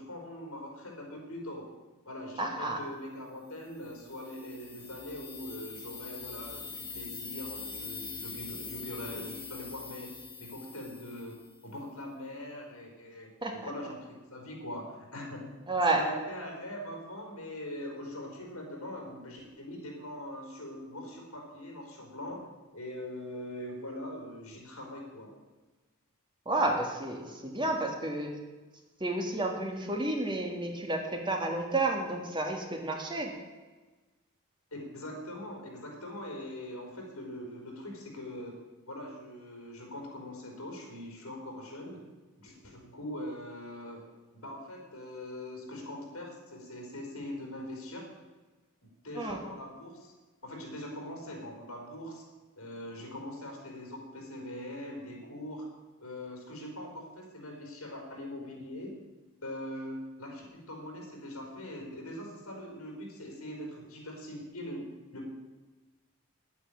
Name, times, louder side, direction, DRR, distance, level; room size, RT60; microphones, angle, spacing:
voice 1, 0.0-1.7 2.0-10.1 10.4-11.4 11.6-15.5 16.0-22.4 22.7-25.3 34.7-38.5 38.9-42.0 42.4-44.0 44.3-48.1 48.8-50.1 50.4-52.2 52.6-55.7 56.0-58.9 59.4-64.9 65.1-65.3, left 1 dB, 75° left, 0 dB, 4.5 m, -42 dB
voice 2, 2.4-2.8 13.4-13.7 15.7-16.0 26.5-28.3 29.0-33.3 49.2-49.4, right 2 dB, 20° right, 2 dB, 1.7 m, -31 dB
Ringing Saws, 3.7-11.6, left 5 dB, 45° left, 3.8 m, -43 dB
10.5 x 9.5 x 8.7 m, 1.2 s
head